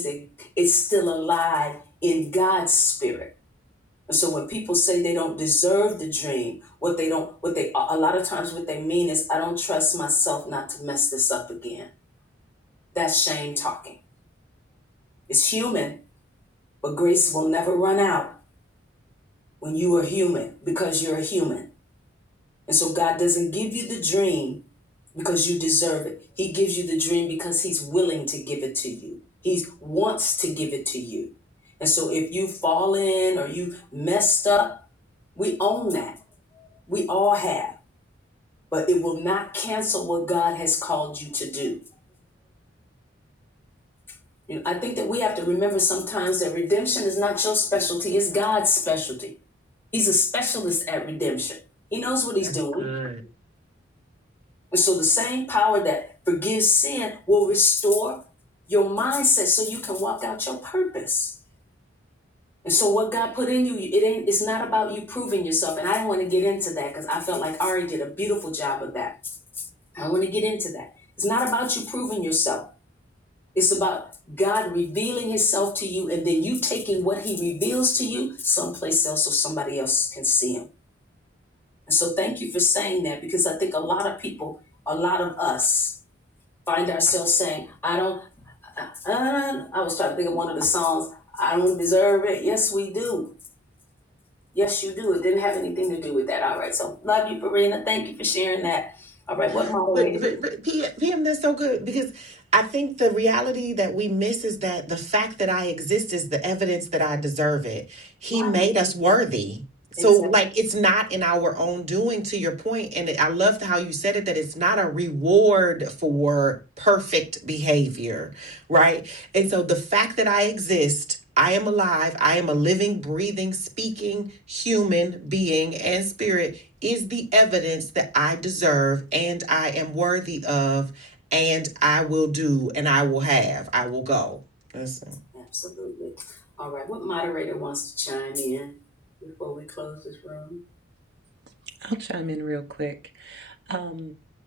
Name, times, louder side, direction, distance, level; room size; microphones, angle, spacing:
voice 1, 0.0-3.3 4.1-11.9 13.0-14.0 15.3-16.0 16.8-18.4 19.6-21.7 22.7-24.6 25.1-31.3 31.8-34.8 35.4-36.2 36.6-37.8 38.7-41.9 44.5-49.3 49.9-51.6 51.9-53.0 54.7-58.2 58.7-61.3 62.6-69.2 69.6-69.7 69.9-70.9 71.2-72.7 73.6-80.7 81.9-86.0 86.7-88.3 88.6-93.3 94.5-100.4 108.3-108.7 110.0-110.3 135.3-138.8 139.2-140.6, left 2 dB, 10° left, 1.9 m, -24 dB
voice 2, 52.8-53.2 99.9-109.6 110.0-121.0 121.4-134.4 134.7-135.1, right 2 dB, 35° right, 2.6 m, -23 dB
voice 3, 141.8-144.1, right 2 dB, 60° right, 1.5 m, -32 dB
9.0 x 7.2 x 4.0 m
head